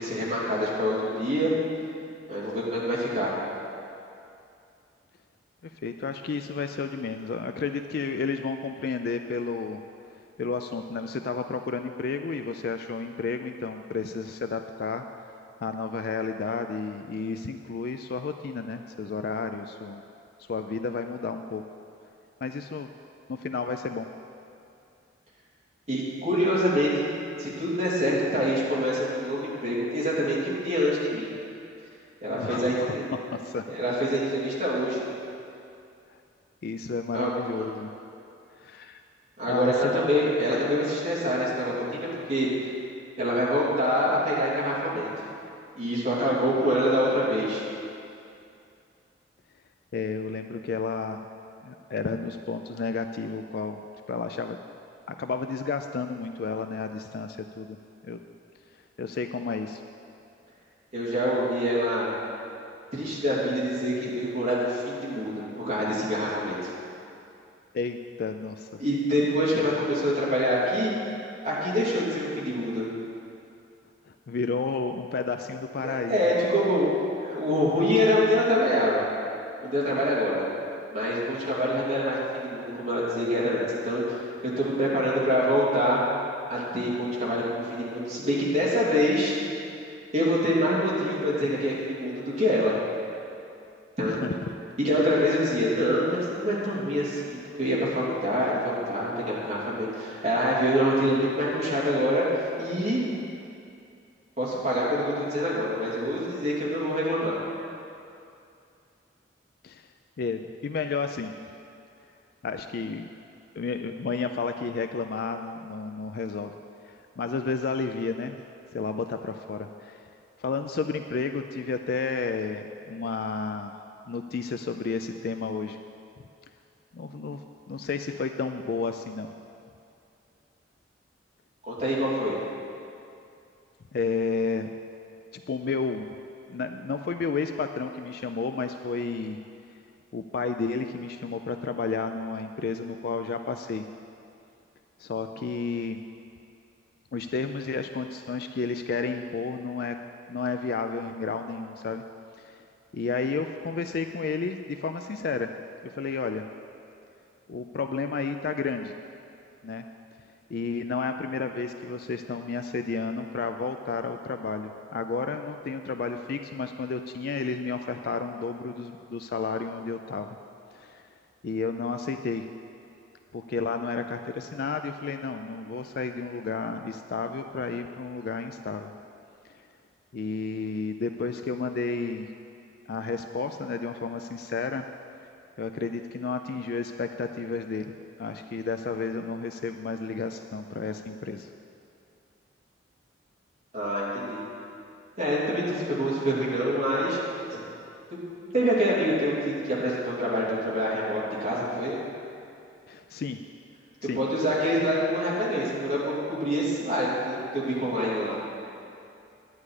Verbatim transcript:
ser remarcadas para outro dia. Vamos ver como é que vai ficar. Perfeito. Acho que isso vai ser o de menos. Acredito que eles vão compreender pelo, pelo assunto, né? Você estava procurando emprego e você achou um emprego, então precisa se adaptar à nova realidade e, e isso inclui sua rotina, né? Seus horários, sua, sua vida vai mudar um pouco. Mas isso no final vai ser bom. E curiosamente, se tudo der certo, a Thaís começa um novo emprego exatamente um dia antes de mim. Ela fez a entrevista, ela fez a entrevista hoje. Isso é maravilhoso. Agora ela também, ela também vai se estressar nessa nova rotina, porque ela vai voltar a pegar engarrafamento. E isso acabou com ela da outra vez. É, eu lembro que ela era nos pontos negativos, qual tipo, ela achava, acabava desgastando muito ela, né, a distância, tudo. Eu, eu sei como é isso. Eu já ouvi ela triste da vida dizer que veio pular no fim de mundo por causa desse engarrafamento. Eita, nossa. E depois que ela começou a trabalhar aqui, aqui deixou de ser um fim de mundo. Virou um pedacinho do paraíso. É, tipo, o ruim era onde ela trabalhava, onde ela trabalha agora. Mas os trabalhos não eram mais um fim de mundo, como ela dizia que era antes. Então, eu estou me preparando para voltar a ter muitos trabalhos como fim de mundo. Se bem que dessa vez eu vou ter mais motivo para dizer que aqui é fim de mundo do que ela. E da outra vez eu dizia, não, mas não é tão ruim assim. Eu ia para a faculdade, faculdade, pegava engarrafamento. Ela veio uma rotina muito mais puxada agora e posso pagar pelo que eu estou dizendo agora, mas eu vou dizer que eu não vou reclamar. É, e melhor assim, acho que manhã fala que reclamar não, não resolve, mas às vezes alivia, né? Sei lá, botar para fora. Falando sobre emprego, tive até uma notícia sobre esse tema hoje. Não, não, não sei se foi tão boa assim, não. Conta aí qual foi. É, tipo, o meu... Não foi meu ex-patrão que me chamou, mas foi o pai dele que me chamou para trabalhar numa empresa no qual eu já passei. Só que os termos e as condições que eles querem impor não é, não é viável em grau nenhum, sabe? E aí eu conversei com ele de forma sincera. Eu falei, olha, o problema aí está grande, né? E não é a primeira vez que vocês estão me assediando para voltar ao trabalho. Agora não tenho trabalho fixo, mas quando eu tinha, eles me ofertaram o dobro do, do salário onde eu estava. E eu não aceitei, porque lá não era carteira assinada. E eu falei, não, não vou sair de um lugar estável para ir para um lugar instável. E depois que eu mandei a resposta, né, de uma forma sincera, eu acredito que não atingiu as expectativas dele. Acho que dessa vez eu não recebo mais ligação para essa empresa. Ah, entendi. É, também não se pegou super ruim não, mas teve aquele amigo teu que, que apresentou um trabalho de trabalhar remoto de casa, não foi? Sim. Tu Sim. pode usar aquele slide como referência, para cobrir esse slide do teu bico online lá.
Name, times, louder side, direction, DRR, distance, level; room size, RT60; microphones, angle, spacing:
voice 1, 0.0-1.5 2.3-3.3 25.9-27.0 27.4-31.3 32.2-33.0 33.7-35.0 37.1-37.3 39.4-42.5 43.2-45.1 45.8-47.6 60.9-62.2 62.9-66.7 68.8-70.9 71.4-72.8 75.8-76.9 77.2-79.0 79.6-80.4 80.9-84.3 84.6-86.0 86.5-89.4 90.1-92.7 94.0-94.3 94.8-103.0 104.4-107.4 131.6-132.4 193.7-194.4 195.2-197.2 198.1-198.2 198.5-201.9 204.0-208.4, equal, 40° right, -7 dB, 3.0 m, -26 dB
voice 2, 5.6-9.8 10.4-15.0 15.6-20.0 20.5-21.6 22.4-22.9 23.3-24.1 32.3-33.6 36.6-37.9 38.5-39.0 39.5-39.9 49.9-51.3 51.6-53.8 54.1-54.6 55.1-57.8 58.0-58.2 59.0-59.8 67.7-68.8 74.1-76.2 94.1-94.5 109.6-109.9 110.2-111.3 112.4-113.1 113.6-116.5 116.8-118.4 118.7-120.0 120.4-125.8 126.9-129.3 133.9-134.7 135.3-136.1 136.5-139.4 140.1-143.8 145.0-146.0 147.1-150.0 150.3-152.0 152.4-152.6 152.9-155.5 155.8-156.4 157.5-158.9 159.6-159.8 160.5-170.4 170.7-171.0 171.4-172.4 173.3-178.9 180.1-182.3 182.9-184.8 185.6-187.9 188.2-191.5 202.9-203.4 204.0-204.2, left 4 dB, 60° left, 7 dB, 0.4 m, -31 dB
11.0 x 9.6 x 4.9 m, 2.5 s
head